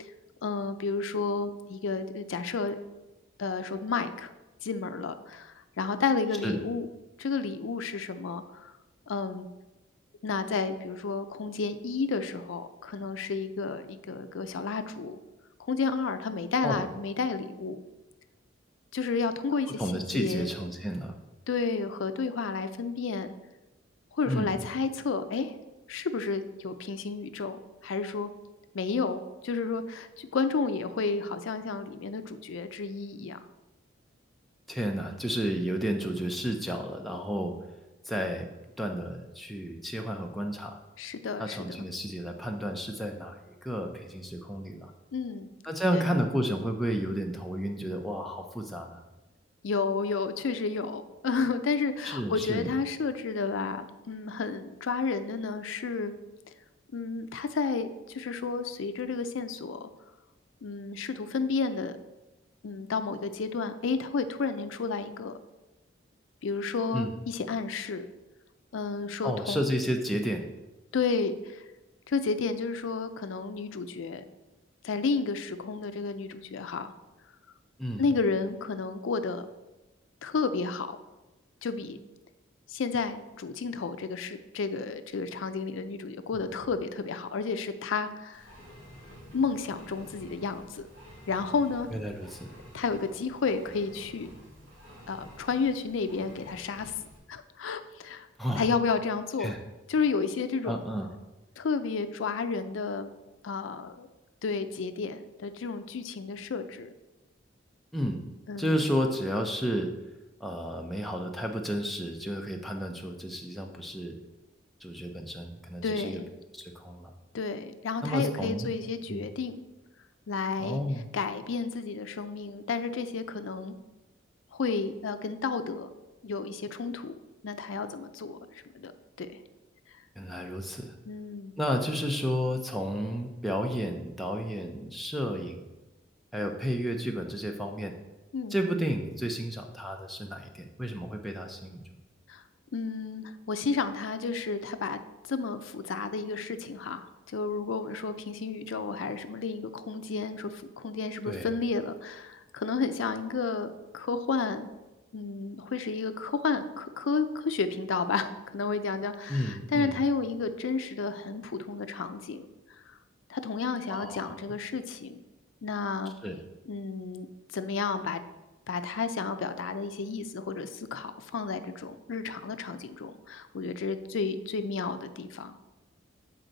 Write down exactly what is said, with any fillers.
呃，比如说一个呃假设，呃，说 Mike 进门儿了，然后带了一个礼是，物，这个礼物是什么？嗯，那在比如说空间一的时候，可能是一个一个个小蜡烛，空间二他没带蜡哦，没带礼物，就是要通过一些不同的细节细节呈现的，对，和对话来分辨，或者说来嗯，猜测，哎，是不是有平行宇宙，还是说没有？就是说，就观众也会好像像里面的主角之一一样。天呐，就是有点主角视角了，然后再不断的去切换和观察是的，他是的，呈现的细节来判断是在哪一个平行时空里了。嗯，那这样看的对，过程会不会有点头晕，觉得哇，好复杂呢？有有，确实有，但是是我觉得它是，设置的吧，嗯，很抓人的呢是，嗯，他在就是说随着这个线索，嗯，试图分辨的，嗯，到某一个阶段，诶，他会突然间出来一个，比如说一嗯，些暗示，嗯，说哦，设置一同些节点，对，这个节点就是说，可能女主角在另一个时空的这个女主角哈，那个嗯，人可能过得特别好，就比现在主镜头这个是这个这个场景里的女主角过得特别特别好，而且是她梦想中自己的样子。然后呢，原来如此。她有一个机会可以去，呃，穿越去那边给她杀死。他要不要这样做？天，就是有一些这嗯种嗯，特别抓人的，呃，对，节点的这种剧情的设置。嗯，就是嗯，说只要是，呃，美好的太不真实，就可以判断出这实际上不是主角本身，可能只是一个平对，行时空了。对，然后那么他也可以做从一些决嗯，定，来哦，改变自己的生命，但是这些可能会，呃，跟道德有一些冲突，那他要怎么做什么的，对，原来如此。嗯，那就是说从表演、导演、摄影，还有配乐、剧本这些方面，这部嗯。电影你最欣赏它的是哪一点？为什么会被它吸引住？嗯，我欣赏他，就是他把这么复杂的一个事情哈，就如果我们说平行宇宙还是什么另一个空间，说分空间是不是分对，裂了，可能很像一个科幻，嗯，会是一个科幻科科科学频道吧，可能会讲讲，嗯但是他嗯，用一个真实的很普通的场景，他同样想要讲这个事情，那是，嗯，怎么样把把他想要表达的一些意思或者思考放在这种日常的场景中，我觉得这是最最妙的地方。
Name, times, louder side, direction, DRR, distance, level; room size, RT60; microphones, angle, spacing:
voice 1, 0.4-2.8 3.4-4.3 4.6-6.9 7.2-8.7 9.1-9.5 10.2-15.2 15.7-17.8 18.9-19.8 20.1-20.5 21.5-23.3 24.2-25.5 25.9-28.3 28.7-33.4 41.0-41.6 45.1-45.5 45.9-46.0 49.6-56.1 56.9-59.9 60.6-61.9 62.6-65.3 66.4-68.1 68.7-69.6 70.9-71.6 72.1-74.2 74.8-76.9 78.0-79.4 80.2-81.0 81.6-82.0 82.7-88.5 89.3-90.9 91.3-91.9 92.7-94.3 95.1-96.9 97.3-98.3 98.6-99.5 99.9-100.8 101.6-103.1 103.4-104.1 104.4-106.9 108.5-108.7 115.8-116.2 117.3-119.6 120.3-120.8 121.1-123.7 124.5-125.9 126.2-127.1 127.4-128.4 128.7-128.9 129.2-129.3 131.1-131.5 138.3-138.6 142.3-142.4 142.7-145.0 145.3-154.7 155.1-162.5 163.3-165.2 165.6-166.1 166.7-167.3 167.5-168.2 168.7-175.6, left 4 dB, 85° left, 10 dB, 0.4 m, -31 dB
voice 2, 19.8-21.2 24.3-24.5 34.7-37.6 38.0-38.5 38.8-40.8 41.4-44.9 45.6-49.0 52.0-52.7 66.9-67.1 69.2-70.4 77.8-78.1 91.9-92.6 98.4-98.6 99.4-99.6 100.6-101.1 107.9-108.2 108.6-109.9 110.4-114.2 114.8-116.2 116.5-117.1 118.0-118.7 119.1-119.2 120.6-121.1 130.2-130.9 131.6-135.6 136.3-137.9 138.5-141.8 151.3-151.5 159.3-160.0 163.9-164.3 166.2-166.4, equal, ahead, 1 dB, 0.5 m, -32 dB
Engine, 88.3-97.2, equal, 80° right, 2.0 m, -50 dB
7.7 x 4.4 x 3.9 m, 1.1 s
head